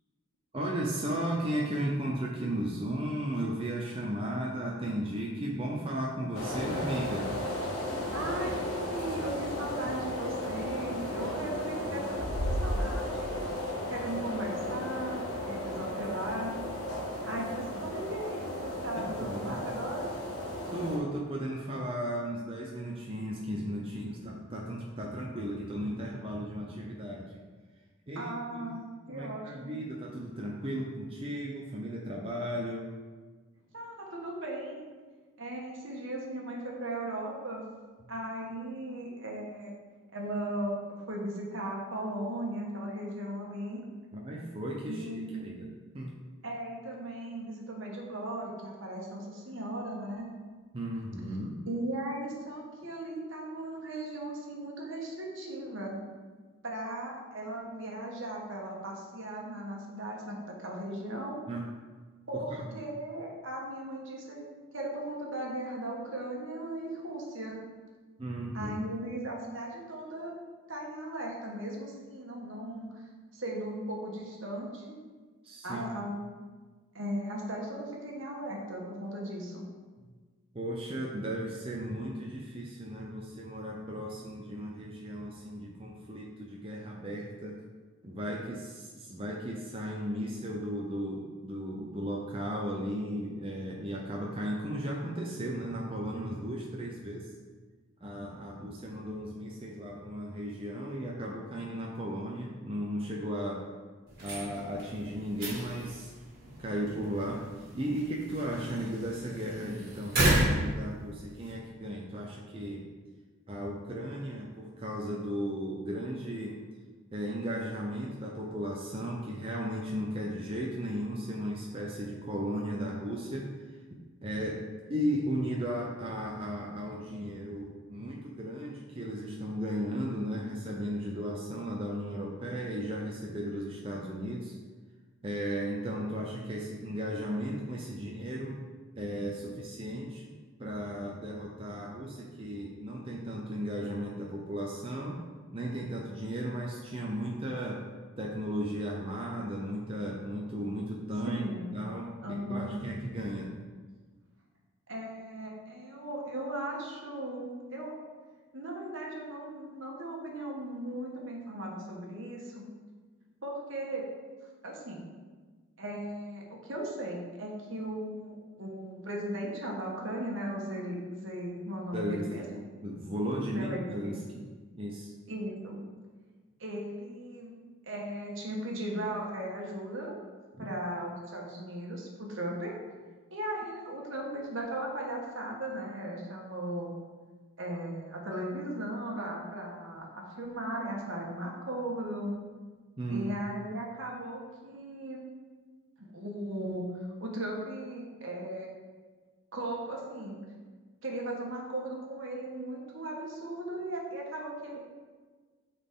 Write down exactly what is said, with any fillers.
Olha só quem é que eu encontro aqui no Zoom. Eu vi a chamada, atendi. Que bom falar com você, amiga. Ai, menina, que saudade de você. Eu também tenho muita saudade. Querendo conversar, querendo desapelar. Ai, mas você tá tudo bem. Tá tudo ocupado agora? Tô, tô podendo falar uns dez minutinhos, quinze minutinhos. Tá, tá, tran- tá tranquilo aqui, tô no intervalo de uma atividade. E Ah, que como é que tá a ótimo. vida? Tá tudo tranquilo contigo? Família, trabalho? Tá, tá tudo bem. É, esses dias minha mãe foi para a Europa, aí é, ela foi visitar a Polônia, aquela região ali, Ai, foi, que chique, e, amiga. Hum. é, e também visitou Medjugorje, que aparece Nossa Senhora, né? Uhum. E aí, só que ali estava uma região assim muito restritiva para ela viajar, para ela passear na, nas cidades na, daquela região, Ah, por porque causa... a minha mãe disse que era por conta da guerra da Ucrânia e Rússia. Aí Uhum. eles, a cidade toda está em alerta, mesmo assim, não, não sendo um pouco distante, a, a, Sim. é, a cidade toda fica em alerta por conta disso. Poxa, deve ser muito difícil, né? Você morar próximo de uma região assim de conflito, de guerra aberta. Vai que, s- vai que sai um míssil do, do, do, do local ali, é, e acaba caindo, como já aconteceu, né? Na Polônia umas duas, três vezes. A, a Rússia mandou uns mísseis lá para uma região e acabou caindo na Polônia. Não, não chegou a, a atingir ninguém, mas caiu por lá. E o que, que tu acha, amigo, dessa guerra aí que estão fazendo da Rússia? Quem é que ganha? Tu acha que a Ucrânia, por causa do grande eh, engajamento da população, que realmente não quer de jeito nenhum ser uma espécie de colônia da Rússia, é, e unido a, a- a- ao dinheiro muito grande que eles estão ganhando, né, recebendo de doação lá da União Europeia e já receberam dos Estados Unidos. É, então, tu acha que esse engajamento com esse dinheiro é suficiente para derrotar a Rússia, que não tem tanto engajamento da população, nem tem tanto dinheiro, mas tinha muita tecnologia armada, muita, muito, muito tanque e Sim. tal. O que que tu acha? Aham. Quem é que ganha? É, eu, eu acho, eu, na verdade, eu não, não tenho uma opinião muito bem formada sobre isso, porque, assim, é, o que eu sei é que o, o presidente lá da Ucrânia, né, o Zeli, Ze, como é o nome dele Zelensky. mesmo? Volodymyr Zelensky. Zelensky. Isso. Isso. Ele é, tinha pedido a- é, ajuda para os Estados Unidos, para o Trump, e aí o Trump fez toda aquela palhaçada, né? Chamou é, a televisão para filmarem, assinarem um acordo. E Hum, aí acabou que o, o Trump é, colocou assim, queria fazer um acordo com ele muito absurdo e, a- e acabou que ele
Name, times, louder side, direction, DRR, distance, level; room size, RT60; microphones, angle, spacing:
voice 1, 0.5-7.4 19.2-19.6 20.7-27.4 28.1-28.7 29.1-32.9 44.1-45.7 45.9-46.2 50.7-51.6 61.5-61.7 62.3-62.8 68.2-68.8 75.4-75.8 80.5-87.6 88.0-97.3 98.0-103.6 104.2-106.1 106.6-112.9 113.5-116.6 117.1-123.8 124.2-134.5 135.2-138.6 139.0-140.3 140.6-145.2 145.5-147.8 148.2-151.4 151.7-153.5 171.9-172.5 172.8-174.5 174.7-175.1 193.0-193.3, equal, 25° right, -2 dB, 0.6 m, -35 dB
sound 1, 6.3-21.0, left 1 dB, 90° left, 1.5 m, -34 dB
voice 2, 8.1-13.3 13.9-16.5 17.2-20.1 28.1-29.7 33.7-34.8 35.4-37.6 38.1-39.7 40.1-40.8 41.1-43.9 44.9-45.4 46.4-50.3 51.7-55.9 56.6-61.4 62.3-64.4 64.7-67.6 68.5-70.3 70.7-72.9 73.3-75.0 75.6-76.2 76.9-79.6 151.3-151.7 152.2-152.7 154.9-157.9 158.5-162.7 163.4-164.0 164.6-165.0 165.8-172.6 173.5-174.1 175.3-175.8 176.6-177.6 177.8-180.1 180.6-182.7 183.3-186.9 187.6-192.4 193.1-195.2 196.0-198.7 199.5-200.4 201.0-204.8, right 1 dB, 65° right, -1 dB, 1.3 m, -37 dB
sound 2, 104.1-111.6, right 1 dB, 40° right, 2.1 m, -33 dB
8.7 x 4.1 x 3.7 m, 1.4 s
head